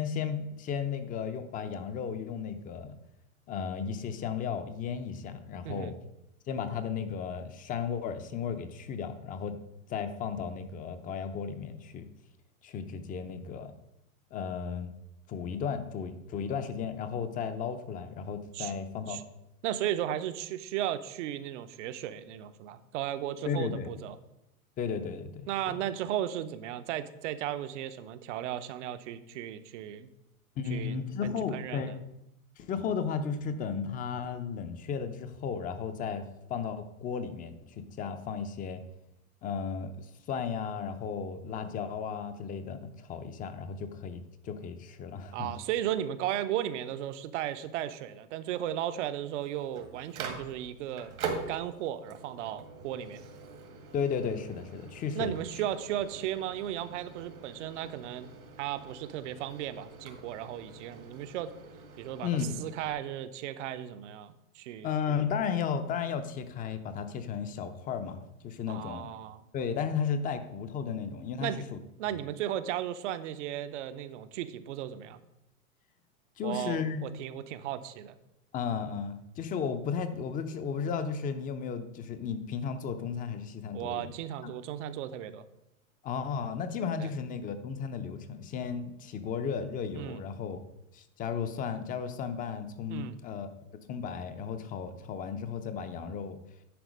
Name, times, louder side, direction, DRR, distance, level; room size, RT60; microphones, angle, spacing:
voice 1, 0.0-2.9 3.5-5.9 6.5-9.6 9.9-12.1 12.6-13.7 14.3-14.9 15.3-19.2 23.5-23.9 24.8-25.5 30.6-31.9 32.6-36.2 36.5-38.8 39.4-45.5 53.9-55.3 62.2-62.6 64.8-69.1 69.5-71.5 72.1-72.2 76.4-77.1 78.5-84.0 84.4-84.5 86.0-90.6 90.9-93.5 93.9-96.4, left 6 dB, 20° left, 10 dB, 0.6 m, -34 dB
voice 2, 19.6-24.2 25.5-30.1 30.7-32.0 45.3-51.1 51.5-53.2 55.1-58.3 58.6-61.5 62.0-64.9 68.7-69.4 71.4-71.6 72.0-75.2 76.4-78.2 83.7-85.4 87.0-87.1 89.9-90.2 92.9-93.2, right 11 dB, 55° right, 11 dB, 0.8 m, -35 dB
Microwave oven, 49.3-62.9, right 5 dB, 85° right, 2.1 m, -44 dB
10.5 x 4.2 x 5.2 m, 0.87 s
hypercardioid pair, 120°, 43 cm